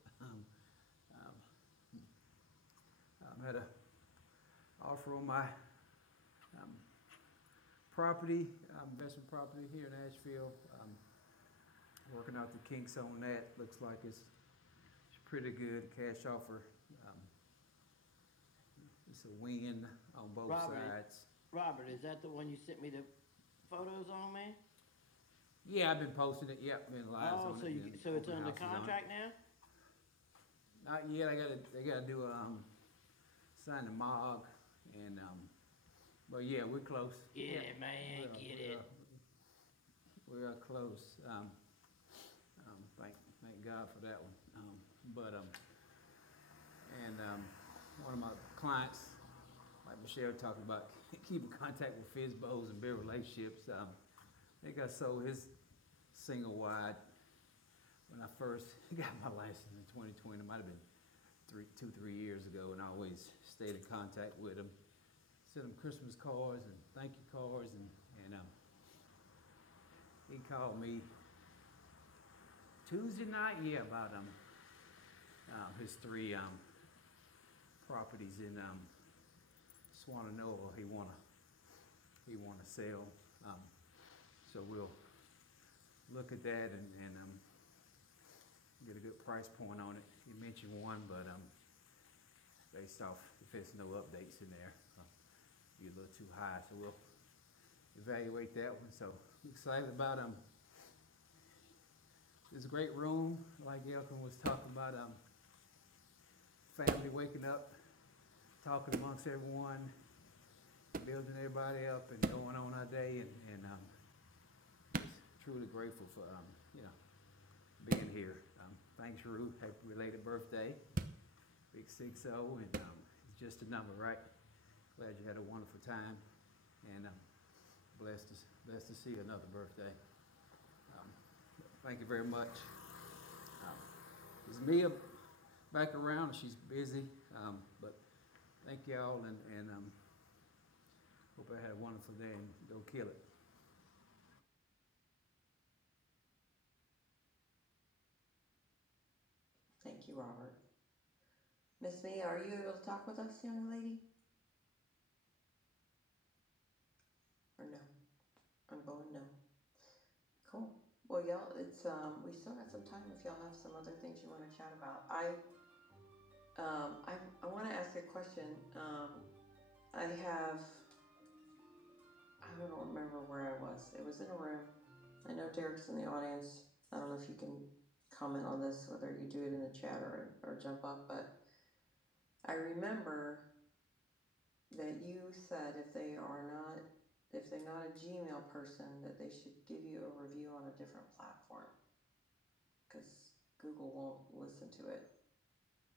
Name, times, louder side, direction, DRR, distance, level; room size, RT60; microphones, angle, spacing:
voice 1, 0.2-0.8 1.1-1.6 1.9-2.1 2.8-17.3 18.6-21.2 25.0-28.9 29.8-29.9 30.3-30.5 30.7-35.5 35.8-37.6 38.0-39.2 39.5-39.7 40.1-41.6 42.0-55.6 56.1-65.1 65.4-144.4, left 3 dB, 90° left, 11 dB, 1.1 m, -47 dB
voice 2, 20.5-20.9 21.5-23.1 23.7-24.6 27.2-29.3 37.3-38.8, left 3 dB, 40° left, 12 dB, 0.7 m, -44 dB
sound 1, 104.4-104.7 106.8-107.2 108.9-109.2 110.9-111.2 112.2-112.5 114.9-115.2 117.9-118.1 120.9-121.2 122.7-122.9, right 3 dB, 45° right, 0.8 m, -39 dB
voice 3, 149.8-150.5 151.8-154.0 157.6-157.9 158.7-159.3 159.8-160.0 160.4-160.7 161.1-165.4 166.5-169.3 169.9-170.8 172.4-174.7 175.2-176.6 176.9-177.7 178.1-181.3 182.4-183.4 184.7-186.9 187.3-191.7 192.9-193.3 193.6-195.1, equal, 5° left, -2 dB, 3.3 m, -47 dB
sound 2, 162.6-175.6, right 1 dB, 10° right, 3.6 m, -65 dB
15.0 x 11.0 x 4.1 m, 0.63 s
head